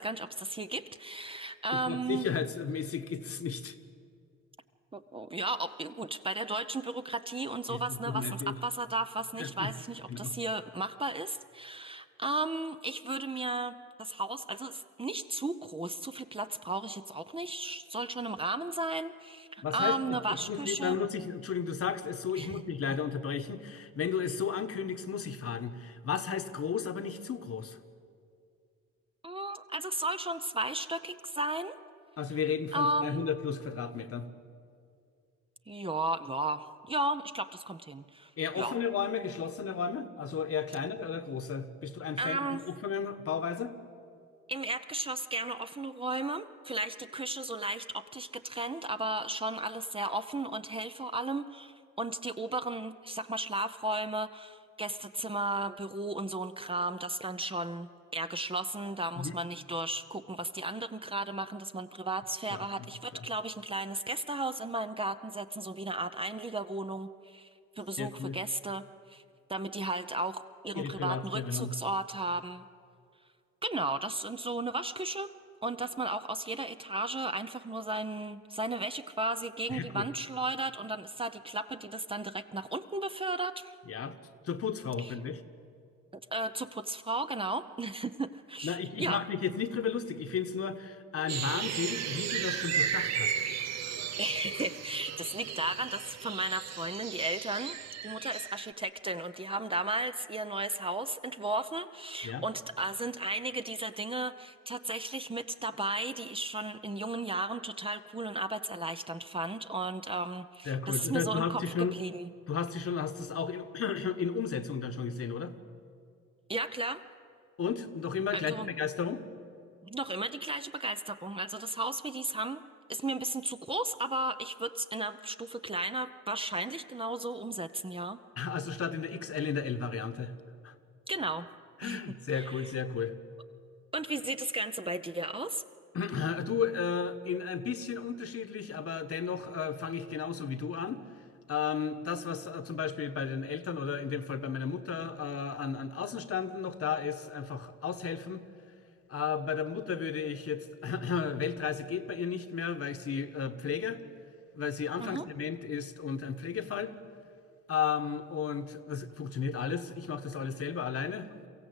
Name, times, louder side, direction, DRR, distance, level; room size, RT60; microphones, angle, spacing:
voice 1, 0.0-2.3 4.9-21.0 22.4-22.6 29.2-31.8 32.7-33.3 35.7-38.3 38.6-38.7 42.2-42.6 44.5-67.5 67.8-68.8 69.1-69.2 69.5-72.6 73.6-75.3 75.6-83.7 85.0-85.1 86.3-89.2 94.2-97.8 98.0-112.3 116.5-117.0 118.3-118.7 119.8-122.6 122.9-128.2 131.1-131.5 131.8-132.0 132.3-132.7 133.9-135.6 155.0-155.3, right 2 dB, 20° right, 10 dB, 0.7 m, -34 dB
voice 2, 1.7-3.7 7.7-8.6 9.4-9.7 10.1-10.3 19.6-27.8 32.2-34.3 38.4-43.7 59.2-59.3 62.5-62.9 63.1-63.3 68.0-68.4 70.7-71.7 79.7-80.1 83.9-84.2 84.4-85.4 88.6-93.5 102.2-102.4 110.6-111.9 112.5-115.5 117.6-119.2 128.4-130.3 130.6-130.7 131.8-133.1 135.9-141.0 141.5-148.4 149.1-154.0 154.5-156.9 157.7-161.5, left 6 dB, 50° left, 9 dB, 1.2 m, -34 dB
sound 1, 91.3-98.7, right 8 dB, 60° right, 0.8 m, -35 dB
23.5 x 15.5 x 8.1 m, 2.4 s
cardioid pair, 90°, 30 cm